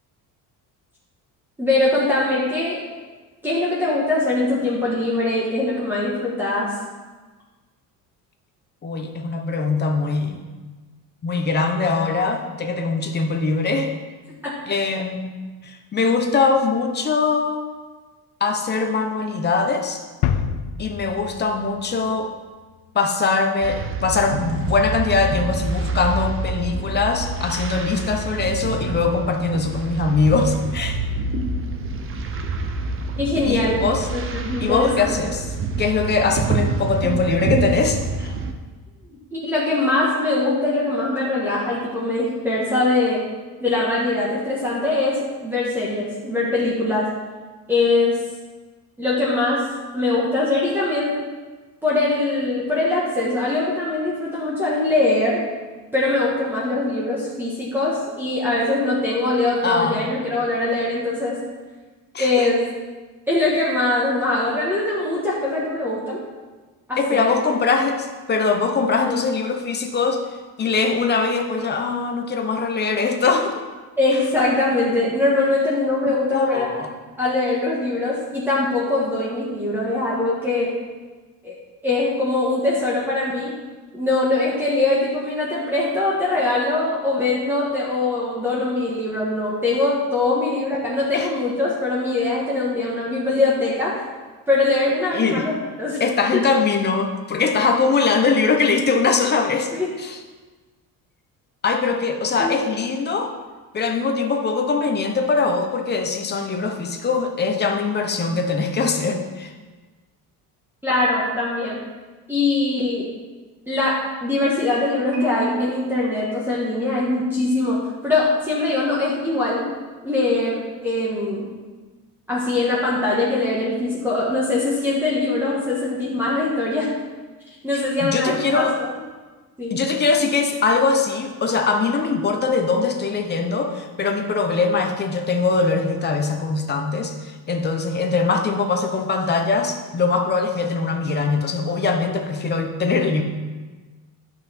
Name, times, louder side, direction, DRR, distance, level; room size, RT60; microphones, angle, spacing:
voice 1, 1.6-2.8 3.4-6.7 14.4-14.5 33.2-33.8 34.1-35.1 39.3-43.2 43.6-47.1 47.7-48.2 49.0-49.6 49.9-51.2 51.8-55.4 55.9-61.4 62.2-62.6 63.3-66.2 66.9-67.3 69.1-69.2 74.0-76.7 77.2-80.7 81.4-81.5 81.8-83.5 83.9-94.0 94.5-95.5 95.8-96.0 99.7-99.9 102.4-102.6 110.8-111.8 112.3-113.1 113.7-119.7 120.0-121.5 122.3-126.9 127.6-128.7 129.6-129.8, left 2 dB, 5° right, -7 dB, 1.5 m, -22 dB
voice 2, 8.8-10.4 11.2-13.9 14.7-15.3 15.6-17.6 18.4-20.0 20.8-22.3 22.9-31.0 33.4-34.1 34.6-35.5 35.8-38.3 59.6-60.1 62.1-62.5 67.0-70.2 70.6-73.6 76.1-76.9 91.1-91.3 95.1-95.5 96.0-99.7 100.0-100.2 101.6-103.3 103.7-109.5 128.0-128.7 129.7-143.2, left 4 dB, 25° left, 4 dB, 0.9 m, -22 dB
sound 1, 20.2-22.9, left 8 dB, 85° left, 0.7 m, -27 dB
sound 2, 23.6-38.5, right 3 dB, 35° right, 0.7 m, -27 dB
Marimba xylophone, 115.1-117.3, right 2 dB, 80° right, 2.6 m, -31 dB
11.5 x 5.9 x 4.3 m, 1.3 s
cardioid pair, 155°, 37 cm